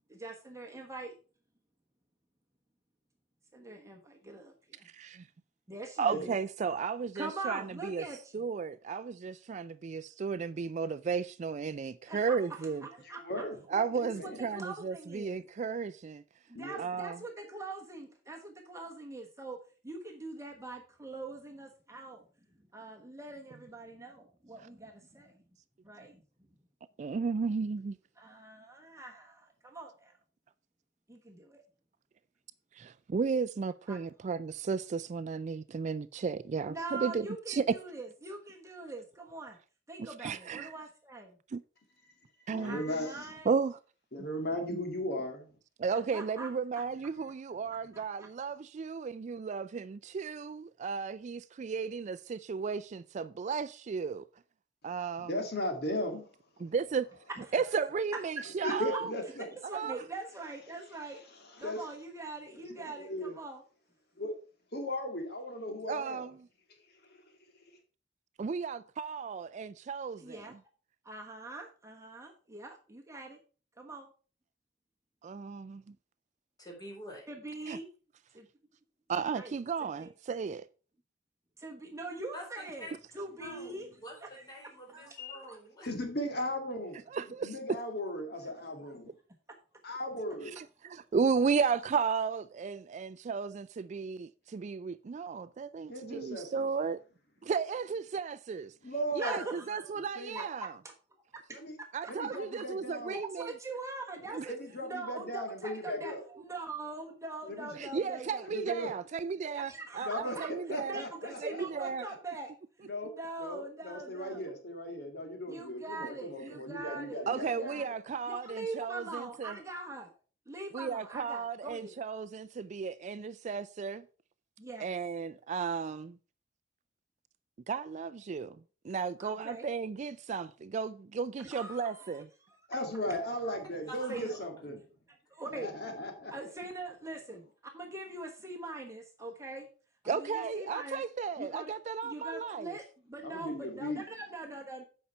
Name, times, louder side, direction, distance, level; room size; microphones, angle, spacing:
voice 1, 0.1-1.1 3.5-4.9 5.7-6.3 7.1-8.3 12.1-12.5 12.8-13.4 13.7-13.8 14.2-15.4 16.5-19.6 19.8-22.2 22.7-25.3 25.8-26.2 28.2-30.1 31.1-31.6 33.9-34.0 36.7-39.6 39.9-41.4 42.6-43.5 46.1-46.5 48.2-48.3 58.6-58.7 59.7-61.2 61.6-63.6 70.2-70.5 71.0-73.4 73.8-74.1 77.3-77.9 78.3-78.5 79.3-79.5 80.0-80.1 81.6-82.9 83.1-83.9 84.2-84.3 84.9-85.1 85.5-85.6 88.8-88.9 90.8-90.9 99.2-99.9 100.3-100.9 102.0-102.6 103.1-104.5 104.8-108.5 109.5-110.5 110.8-112.5 113.0-114.5 115.5-117.9 118.3-120.1 120.5-121.9 124.6-124.9 129.2-129.7 131.4-132.2 134.1-134.3 135.3-135.7 136.3-137.4 137.7-139.7 140.1-141.0 141.4-141.8 142.0-144.8, right 3 dB, 15° right, 1.2 m, -43 dB
voice 2, 4.9-5.3 6.0-8.0 8.3-12.9 13.7-16.2 16.8-17.2 27.0-28.0 32.7-37.7 40.0-40.7 41.5-41.6 42.5-42.8 43.5-43.8 45.8-54.3 54.8-55.4 56.6-57.1 57.5-59.1 59.6-60.0 65.9-66.5 68.4-70.6 75.2-75.9 77.7-77.8 79.1-80.7 87.1-87.8 90.6-97.0 97.4-98.7 99.2-100.7 101.9-103.5 104.3-104.5 107.8-111.0 111.4-112.0 117.3-119.6 120.7-124.1 124.8-126.2 127.7-128.6 128.8-132.3 140.1-142.8, right 5 dB, 40° right, 0.3 m, -34 dB
voice 3, 13.0-13.6 13.9-14.4 16.5-17.0 42.5-43.3 44.1-45.5 55.2-56.3 58.6-59.6 61.6-61.9 62.5-63.3 64.2-64.3 64.7-66.3 85.2-85.4 85.8-87.0 87.4-89.1 89.8-90.5 95.9-96.7 98.8-99.5 100.2-100.4 101.5-101.8 102.1-103.2 104.5-106.2 107.4-107.8 108.5-108.9 110.0-110.4 110.7-112.2 112.8-113.1 113.4-117.7 132.7-134.8 135.5-136.3 143.2-144.0, equal, 60° left, 2.1 m, -37 dB
voice 4, 76.6-77.2 82.3-82.9 83.4-85.9 133.4-133.5 133.9-134.4, equal, 20° left, 4.3 m, -47 dB
8.6 x 5.6 x 5.4 m
head